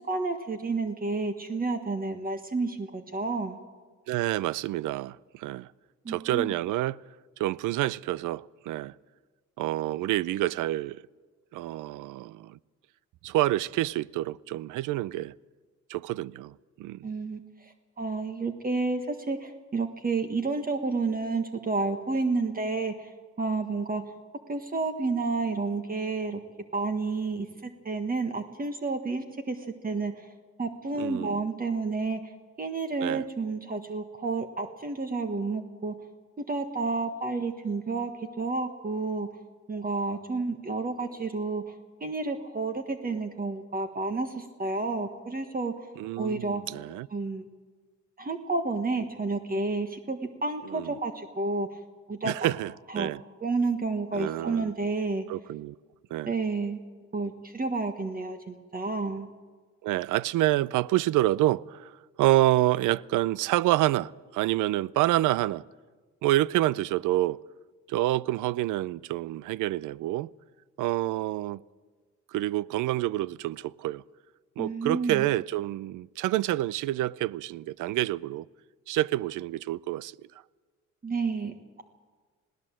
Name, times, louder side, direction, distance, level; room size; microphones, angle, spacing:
voice 1, 0.0-3.6 6.0-6.5 17.0-23.1 23.4-24.1 24.5-26.4 26.7-30.3 30.6-32.3 32.6-35.9 36.5-39.3 39.7-45.9 46.2-46.6 47.1-47.5 48.2-51.8 52.1-52.5 52.9-53.1 53.4-55.2 56.2-56.8 57.1-59.3 74.6-75.3 81.0-81.5, right 3 dB, 30° right, 1.5 m, -30 dB
voice 2, 4.1-5.7 6.1-7.0 7.4-8.9 9.6-11.0 11.5-12.6 13.2-15.3 15.9-17.0 31.0-31.4 33.0-33.2 46.0-47.1 50.7-50.9 52.2-53.2 54.1-54.7 55.3-55.8 56.1-56.3 59.8-61.9 62.2-65.6 66.2-67.4 67.9-70.3 70.8-71.6 72.3-74.0 74.6-78.4 78.9-80.2, right 15 dB, 85° right, 0.5 m, -28 dB
20.0 x 17.0 x 7.5 m
cardioid pair, 90°, 30 cm